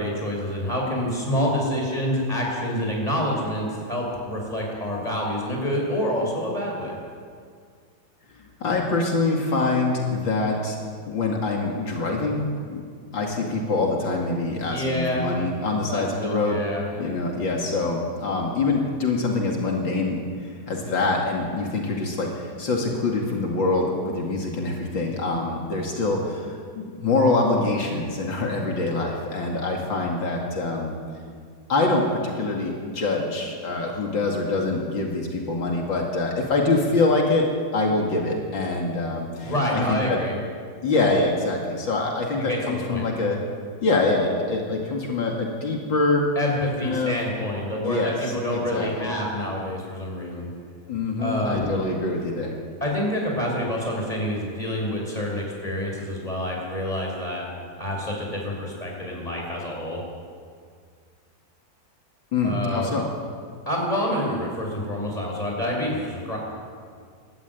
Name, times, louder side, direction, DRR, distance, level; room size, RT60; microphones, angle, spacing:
voice 1, 0.0-7.0 14.6-15.3 15.9-17.1 39.4-40.3 42.5-43.1 46.3-50.5 51.2-51.9 52.8-57.5 57.8-60.0 62.4-63.0 63.7-66.4, left 1 dB, 20° left, -1 dB, 6.2 m, -27 dB
voice 2, 8.6-10.8 11.1-12.8 13.1-16.6 17.0-20.2 20.5-31.0 31.7-37.5 37.7-40.2 40.8-43.4 43.8-46.3 46.8-47.2 47.8-49.1 50.9-52.6 62.3-63.1, left 3 dB, 80° left, 0 dB, 3.1 m, -25 dB
23.5 x 13.0 x 9.7 m, 2.1 s
omnidirectional pair, 2.0 m